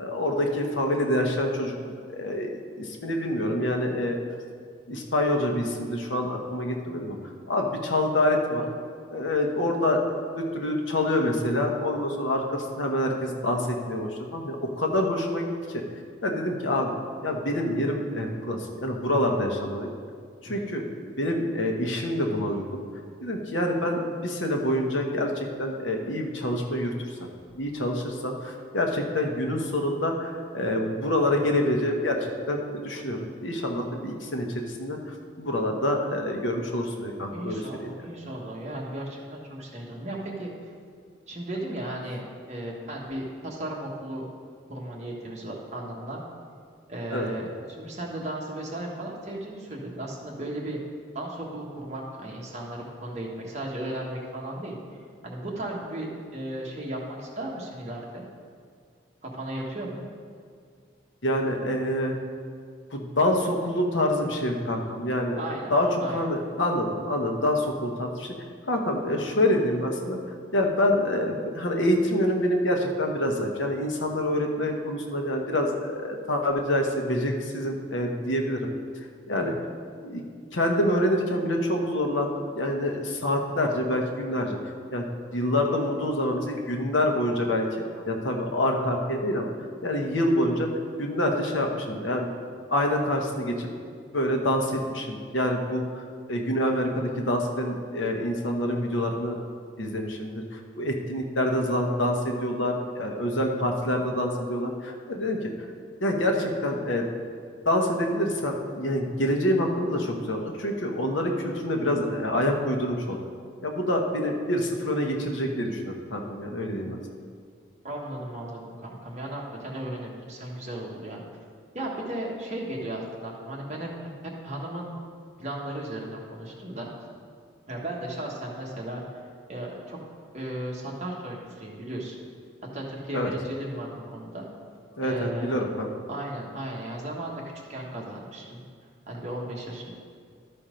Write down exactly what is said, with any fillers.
Eee, oradaki favela'da yaşayan çocuk, eee, ismini bilmiyorum. Yani, eee, İspanyolca bir isimdi. Şu an aklıma getirmedim ama. Abi bir çalgı aleti var. Eee, orada düttür düt çalıyor mesela. Ondan sonra arkasında hemen herkes dans etmeye başlıyor falan. Ya o kadar hoşuma gitti ki. Ya dedim ki abi ya benim yerim e, burası. Yani buralarda yaşamalıyım. Çünkü benim e, işim de buna uygun. Dedim ki yani ben bir sene boyunca gerçekten e, iyi bir çalışma yürütürsem, iyi çalışırsam gerçekten günün sonunda e, buralara gelebileceğimi gerçekten düşünüyorum. İnşallah da bir iki sene içerisinde buralarda e, görmüş olursun beni kanka. Öyle söyleyeyim İnşallah, yani. inşallah. Yani gerçekten çok sevdim. Ya peki, şimdi dedim ya hani e, ben bir tasarım okulu kurma niyetimiz var hanımla. Evet. E, şimdi sen de dansı vesaire falan sevdiğini söyledin. Aslında böyle bir dans okulu kurmak, hani insanları bu konuda eğitmek, sadece öğrenmek falan değil. Hani bu tarz bir e, şey yapmak ister misin ileride? Kafana yatıyor mu? Yani eee, bu dans okulu tarzı bir şey mi kankam? Yani Aynen, daha çok aynen. hani anladım, anladım. Dans okulu tarzı bir şey. Kankam e, şöyle diyeyim aslında. Yani ben e, hani eğitim yönüm benim gerçekten biraz zayıf. Yani insanlara öğretme konusunda yani biraz e, tabiri caizse beceriksizim e, diyebilirim. Yani kendim öğrenirken bile çok zorlandım. Yani saatlerce belki günlerce. Yani yıllarda vurduğun zaman mesela günler boyunca belki ya tabii arka arkaya değil ama yani yıl boyunca günlerce şey yapmışım. Yani ayna karşısına geçip böyle dans etmişim. Yani bu e, Güney Amerika'daki dans eden e, insanların videolarını izlemişimdir. Bu etkinliklerde za- dans ediyorlar. Yani özel partilerde dans ediyorlar. Ya dedim ki ya gerçekten e, dans edebilirsem yani geleceğim hakkında da çok güzel olur. Çünkü onların kültürüne biraz e, ayak uydurmuş oldum. Ya bu da beni bir sıfır öne geçirecek diye düşünüyorum. Tamam yani öyle diyeyim aslında. Anladım, anladım kankam. Yani hakikaten öğrenebilirsen güzel olur yani. Ya bir de şey geliyor aslında aklıma. Hani ben hep, hep hanımın planları üzerine konuştum da. Ya ben de şahsen mesela e, çok e, satranç oyuncusuyum, biliyorsun. Hatta Türkiye Evet. birinciliğim var bu konuda. E, Evet, evet biliyorum kanka. aynen aynen. Ya zamanında küçükken kazanmıştım. Hani bir on beş yaşım.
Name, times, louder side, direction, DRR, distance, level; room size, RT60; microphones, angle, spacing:
voice 1, 0.0-2.5 2.8-4.2 4.9-7.2 7.5-8.6 9.1-10.0 10.3-15.5 16.2-16.9 17.2-19.9 20.4-20.8 21.2-22.8 23.2-27.3 27.5-38.0 47.1-47.5 61.2-62.1 62.9-65.4 65.7-68.3 68.6-70.2 70.5-78.7 79.3-79.5 80.0-80.2 80.5-84.6 84.9-85.1 85.3-87.6 88.1-89.5 89.8-90.7 91.0-92.3 92.7-93.7 94.1-99.4 99.8-105.5 106.0-107.0 107.6-113.2 113.6-117.0 133.1-133.3 135.0-135.9, left 1 dB, 85° left, 2 dB, 1.0 m, -26 dB
voice 2, 37.3-40.7 41.3-42.2 42.5-44.2 44.7-46.2 46.9-47.4 47.8-50.8 51.1-54.7 55.2-58.2 59.2-60.0 65.4-65.7 66.0-66.2 79.3-79.6 116.8-116.9 117.8-121.2 121.7-123.9 124.2-124.9 125.4-126.9 127.7-129.0 129.5-130.0 130.3-132.1 132.7-134.5 135.0-135.6 136.1-137.4 137.7-138.6 139.1-139.9, right 1 dB, 35° right, -3 dB, 1.4 m, -35 dB
13.0 x 4.4 x 5.1 m, 2.1 s
head